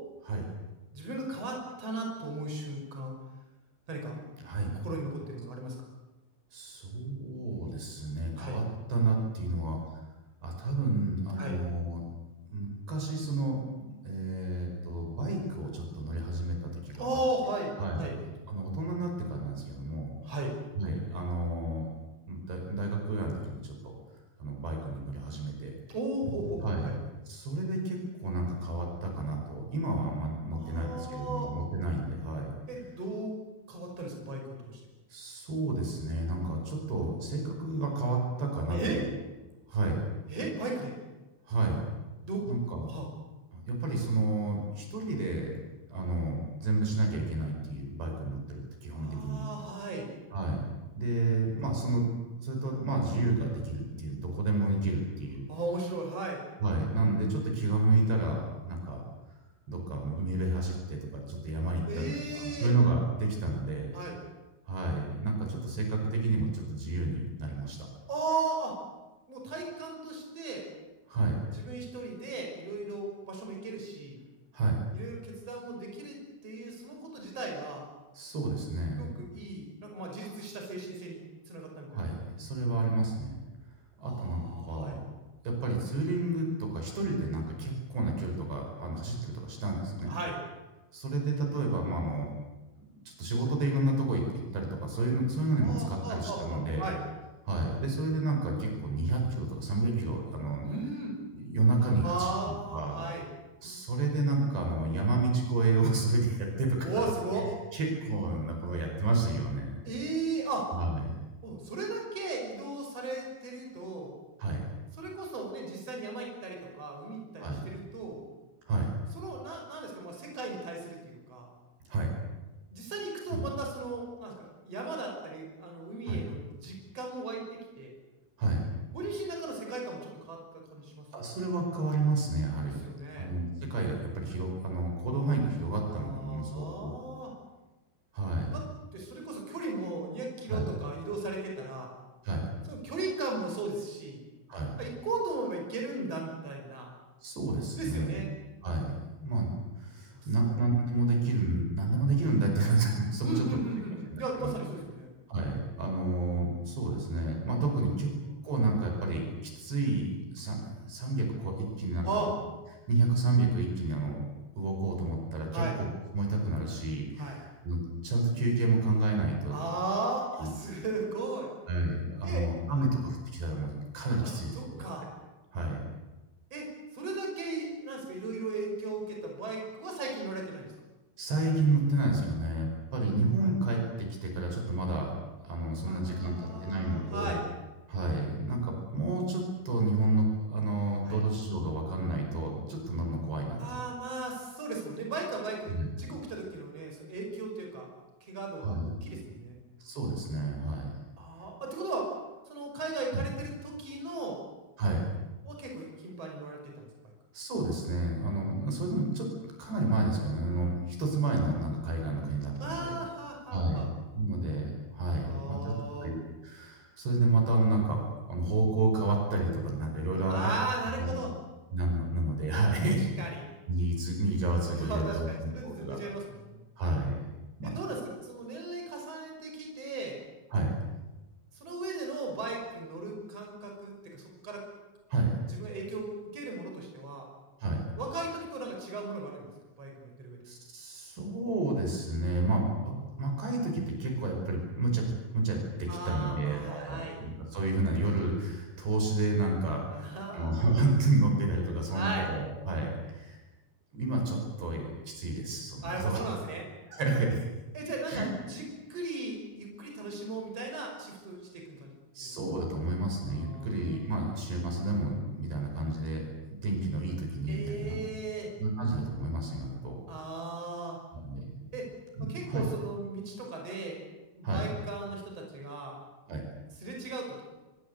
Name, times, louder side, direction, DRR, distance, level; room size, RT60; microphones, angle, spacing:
voice 1, 0.9-3.1 3.9-4.2 4.7-5.8 8.4-8.6 11.4-11.6 17.0-18.1 20.2-20.5 25.9-26.9 30.5-31.5 32.7-33.4 33.7-34.8 38.7-39.0 40.3-40.9 42.2-42.4 42.9-43.1 48.9-50.1 55.5-56.4 61.9-62.7 63.9-64.2 68.1-68.8 69.3-70.7 71.4-74.2 74.9-77.9 79.0-81.2 81.5-82.0 84.0-85.0 90.1-90.4 95.6-97.0 100.6-101.1 101.8-103.3 106.8-107.5 109.8-110.7 111.4-114.1 115.0-118.2 119.1-121.5 122.7-127.9 128.9-131.1 132.7-133.3 135.9-137.3 138.5-138.6 138.9-141.9 142.7-144.2 144.8-146.9 147.8-148.3 150.4-150.6 153.2-155.1 162.0-162.3 165.5-165.8 167.2-167.4 169.5-171.5 172.2-172.9 174.2-175.1 176.5-180.7 183.4-183.5 185.9-187.4 191.0-191.2 193.6-197.9 198.2-199.6 201.2-202.1 202.5-204.4 205.4-206.8 212.6-213.9 215.2-216.1 220.3-221.3 223.2-223.4 224.7-226.6 227.6-230.2 231.5-234.6 235.5-237.3 238.0-239.4 239.8-240.4 245.9-247.2 249.9-250.8 251.9-252.3 255.8-256.7 257.7-258.6 258.9-261.9 262.2-262.3 263.3-264.1 267.5-268.5 270.1-271.0 271.7-271.9 272.2-274.0 274.4-276.0 276.8-277.4, right 3 dB, 35° right, 2 dB, 6.6 m, -37 dB
voice 2, 4.4-4.8 6.5-8.6 8.9-9.8 10.4-12.1 12.5-17.2 17.8-20.1 20.8-21.9 22.3-24.0 24.4-25.7 26.6-26.9 27.3-32.5 35.1-39.0 39.7-40.0 41.5-41.9 42.5-42.9 43.5-45.5 45.9-49.4 50.3-50.6 50.9-52.1 52.4-55.4 56.6-59.0 59.7-63.9 64.7-67.8 71.1-71.4 74.5-74.8 78.2-79.1 81.9-83.4 84.0-85.0 85.5-90.1 90.9-92.3 92.8-94.2 94.5-96.9 97.5-100.7 101.3-103.0 103.6-106.9 107.7-109.8 110.7-111.0 114.4-114.6 117.4-117.6 118.7-118.9 121.9-122.1 123.3-123.5 126.1-126.2 128.4-128.6 131.1-132.8 133.1-136.9 138.1-138.5 140.5-140.7 142.2-142.5 144.5-144.7 147.2-148.2 148.6-149.5 149.8-153.5 154.4-154.5 155.3-158.1 158.4-162.3 162.9-164.2 164.6-165.9 166.1-169.6 170.4-170.5 171.7-174.9 175.5-175.8 181.2-185.1 185.4-187.4 187.9-193.6 195.7-195.9 198.6-198.9 199.8-200.9 203.1-203.2 204.8-205.0 207.3-209.3 209.6-213.0 213.5-213.9 214.2-215.7 216.0-220.5 221.0-221.1 221.7-223.0 223.7-226.0 226.8-227.3 227.6-227.7 230.5-230.7 235.1-235.3 237.6-237.8 240.5-245.0 245.3-253.4 253.9-256.2 256.9-257.4 258.1-258.3 262.2-266.2 266.5-268.0 268.6-270.0 271.2-271.7 272.2-272.6 274.4-274.6 276.3-276.4, right 2 dB, 70° right, 3 dB, 7.4 m, -30 dB
25.0 x 24.0 x 8.2 m, 1.1 s
omnidirectional pair, 5.0 m